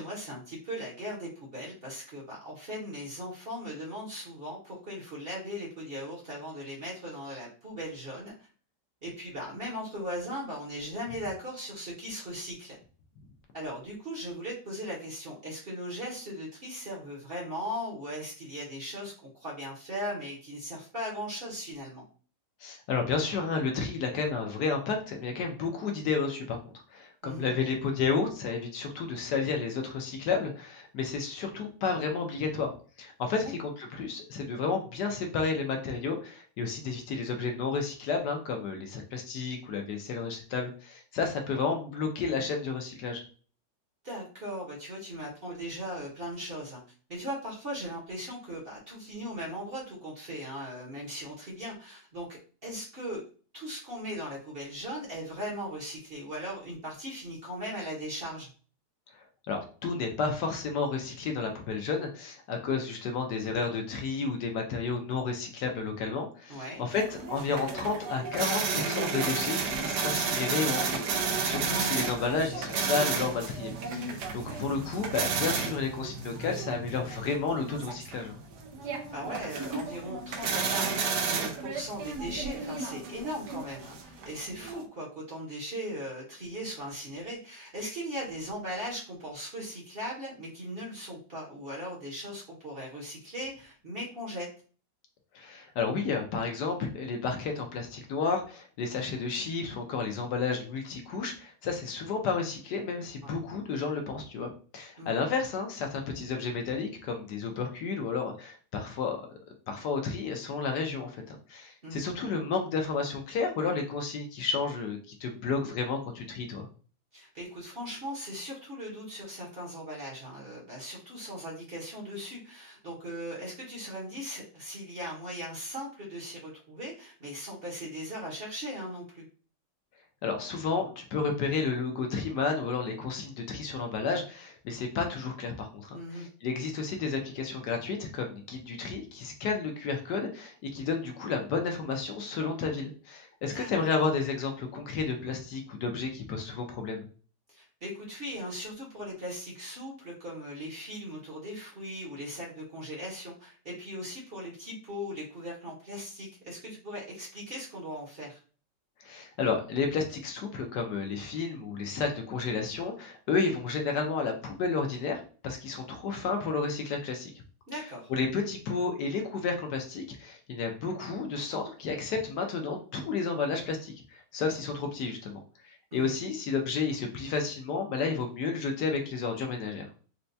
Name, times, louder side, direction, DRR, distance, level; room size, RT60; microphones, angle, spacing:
voice 1, 0.0-8.5 9.0-12.8 13.5-22.1 27.2-27.5 33.3-33.6 44.0-46.8 47.1-53.2 53.5-58.5 66.5-66.8 71.6-71.9 74.3-74.6 78.8-94.5 103.2-103.3 105.0-105.1 111.8-112.1 117.1-129.3 135.9-136.3 143.5-143.9 147.5-158.4 167.7-168.1 175.9-176.1, equal, 40° right, -4 dB, 0.9 m, -39 dB
voice 2, 22.6-26.6 26.9-32.7 33.0-43.2 59.5-78.4 95.3-109.2 109.7-116.7 130.2-147.1 159.0-167.3 168.1-179.9, left 5 dB, 75° left, 3 dB, 1.2 m, -32 dB
sound 1, 66.9-84.8, right 5 dB, 70° right, 1.2 m, -33 dB
4.3 x 2.2 x 2.6 m, 0.39 s
omnidirectional pair, 1.9 m